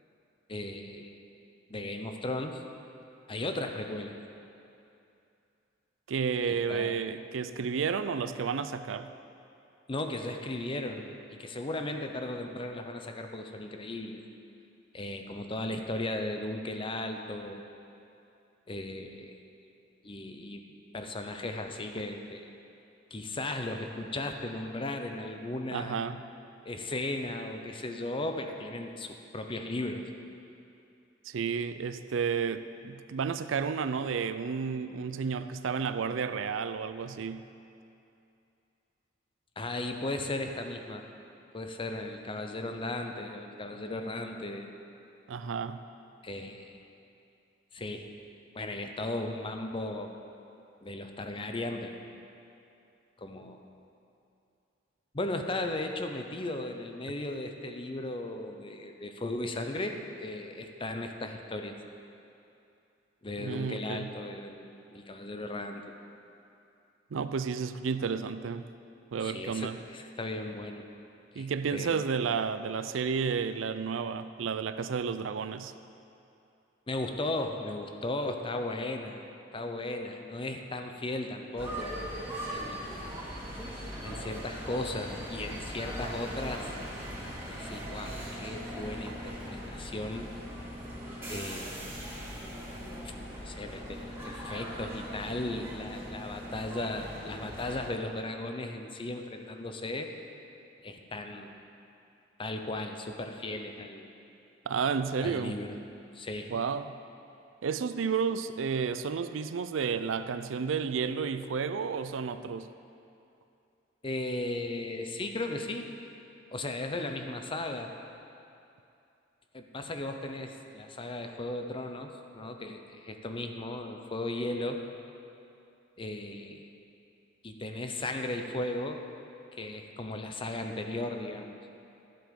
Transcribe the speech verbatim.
eh, de Game of Thrones, hay otras precuelas. Está, Que, que escribieron o las que van a sacar. no, que ya escribieron y que seguramente tarde o temprano las van a sacar porque son increíbles. Eh, como toda la historia de Dunque el Alto, eh, y, y personajes así que, que quizás los escuchaste nombrar en alguna Ajá. escena o qué sé yo, pero tienen sus propios libros. Sí, este, van a sacar una, ¿no? De un, un señor que estaba en la Guardia Real o algo así. Ah, y puede ser esta misma, puede ser el Caballero Andante, el Caballero Errante. Ajá. eh, sí, bueno, y es todo un mambo de los Targaryen, pero como... Bueno, está de hecho metido en el medio de este libro de, de Fuego y Sangre, eh, están estas historias de Dunque el Mm, Alto, el, el Caballero Errante. no, pues sí, se escucha interesante. Voy a ver Sí, qué ese, onda. ese está bien bueno. ¿Y qué piensas de Eh, la, de la serie, la nueva, la de la Casa de los Dragones? Me gustó, me gustó, está buena, está buena. No es tan fiel tampoco en, en ciertas cosas y en ciertas otras. Sí, guau, qué buena interpretación. Eh, no sé, de los efectos y tal, la, la batalla, las batallas de los dragones en sí enfrentándose están tal cual, súper fieles Ah, ¿en al, al serio? libro. Sí. Wow. ¿Esos libros eh, son los mismos de la canción del Hielo y Fuego o son otros? Eh, sí, creo que sí. O sea, es de la misma saga. Eh, pasa que vos tenés la saga de Juego de Tronos, ¿no? Que es esto mismo, Fuego y Hielo. eh, y tenés Sangre y Fuego, que es como la saga anterior, digamos.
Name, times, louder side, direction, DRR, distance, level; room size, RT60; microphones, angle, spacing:
voice 1, 0.5-1.2 1.7-2.6 3.3-4.2 6.5-6.9 9.9-14.2 14.9-17.6 18.7-19.3 20.0-22.5 23.1-26.0 26.6-30.1 39.6-41.0 41.5-44.7 46.2-46.7 47.7-48.1 48.5-50.1 50.8-52.0 53.2-53.6 55.1-61.8 63.2-65.8 69.2-70.8 71.3-72.0 76.9-79.2 79.5-81.9 82.5-82.9 84.0-86.7 87.5-90.3 91.3-91.8 93.0-100.1 100.8-101.5 102.4-104.1 105.2-105.8 106.1-106.5 114.0-115.9 116.5-117.9 119.5-124.8 126.0-126.7 127.4-129.0 129.5-131.6, left 2 dB, 30° left, 5 dB, 0.7 m, -36 dB
voice 2, 6.1-9.1 25.7-26.2 31.3-37.4 45.3-45.8 63.4-64.1 67.1-68.7 69.1-69.8 71.4-75.7 104.7-105.6 106.5-107.0 107.6-112.7, right 6 dB, 85° right, 12 dB, 0.4 m, -31 dB
sound 1, 81.6-97.9, equal, 15° right, 1.8 m, -40 dB
12.5 x 7.6 x 5.2 m, 2.7 s
head